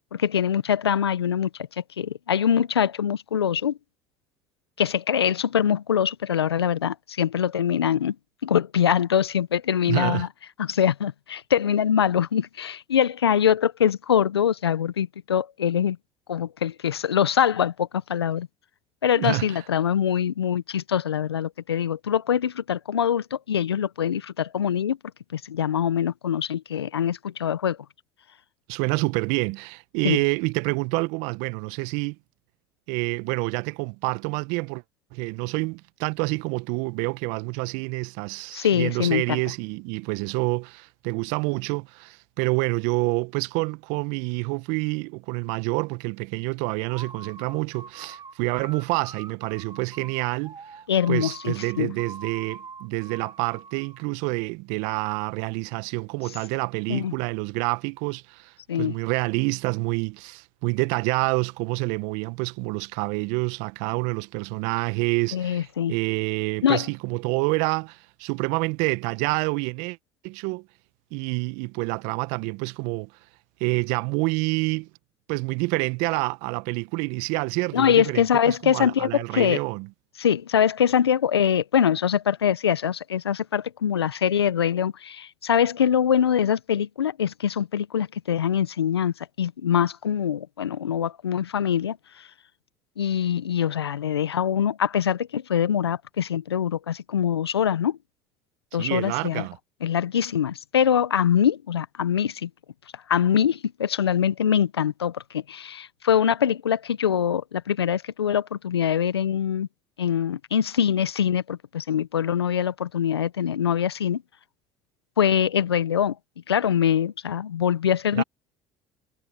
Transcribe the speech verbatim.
porque tiene mucha trama. Hay una muchacha que, hay un muchacho musculoso que se cree el súper musculoso, pero a la hora de la verdad siempre lo terminan golpeando, siempre termina, o sea, termina el malo. Y el que hay otro que es gordo, o sea, gordito y todo, él es el, como que el que s- lo salva en pocas palabras. Pero no, sí, la trama es muy, muy chistosa, la verdad, lo que te digo. Tú lo puedes disfrutar como adulto y ellos lo pueden disfrutar como niños porque pues ya más o menos conocen que han escuchado de juegos. Suena súper bien. Sí. Eh, y te pregunto algo más. Bueno, no sé si, eh, bueno, ya te comparto más bien porque no soy tanto así como tú. Veo que vas mucho a cine, estás Sí, viendo sí, me encanta. series y, y pues eso te gusta mucho. Pero bueno, yo pues con, con mi hijo fui, o con el mayor, porque el pequeño todavía no se concentra mucho, fui a ver Mufasa y me pareció pues genial, pues desde, de- Hermosísima. desde, desde la parte incluso de, de la realización como tal de la Sí, película, de los gráficos, pues sí, muy realistas, muy, muy detallados, cómo se le movían pues como los cabellos a cada uno de los personajes, sí, sí. eh, No, pues sí, como todo era supremamente detallado, bien hecho y, y, pues la trama también pues como eh, ya muy, pues muy diferente a la, a la película inicial, ¿cierto? no, Muy y es que diferente pues sabes que como a la, a la Santiago del Rey que, León. sí, sabes que Santiago, eh, bueno, eso hace parte de sí, eso, hace- eso hace parte como la serie de Rey León. ¿Sabes qué es lo bueno de esas películas? Es que son películas que te dejan enseñanza y más como, bueno, uno va como en familia. Y, y, o sea, le deja a uno, a pesar de que fue demorada, porque siempre duró casi como dos horas, ¿no? Dos Sí, es horas y larga. algo, es larguísimas. Pero a mí, o sea, a mí sí, o sea, a mí personalmente me encantó, porque fue una película que yo, la primera vez que tuve la oportunidad de ver en, en, en cine, cine, porque pues en mi pueblo no había la oportunidad de tener, no había cine, fue El Rey León. Y claro, me, o sea, volví a ser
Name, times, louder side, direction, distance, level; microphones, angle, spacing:
voice 1, 0.1-1.5 1.8-3.8 4.8-8.1 8.4-10.3 10.6-16.0 16.3-18.5 19.0-25.0 25.3-27.8 30.0-30.2 38.5-39.4 50.9-51.9 56.9-57.1 58.7-58.9 65.3-65.9 66.6-66.8 77.7-79.6 80.2-92.0 93.0-98.0 98.7-99.4 99.8-102.5 103.1-109.7 110.0-114.2 115.2-116.1 116.5-118.2, left 9 dB, 90° left, 1.3 m, -23 dB
voice 2, 9.9-10.3 19.1-19.5 28.7-32.1 32.9-34.8 35.1-50.8 51.1-70.0 70.2-70.7 71.1-73.1 73.6-74.9 75.3-79.9 98.8-99.6 118.1-118.2, right 28 dB, 65° right, 1.4 m, -27 dB
Fumfumfum whistled, 46.8-54.0, right 5 dB, 35° right, 2.3 m, -43 dB
hypercardioid pair, 65°, 13 cm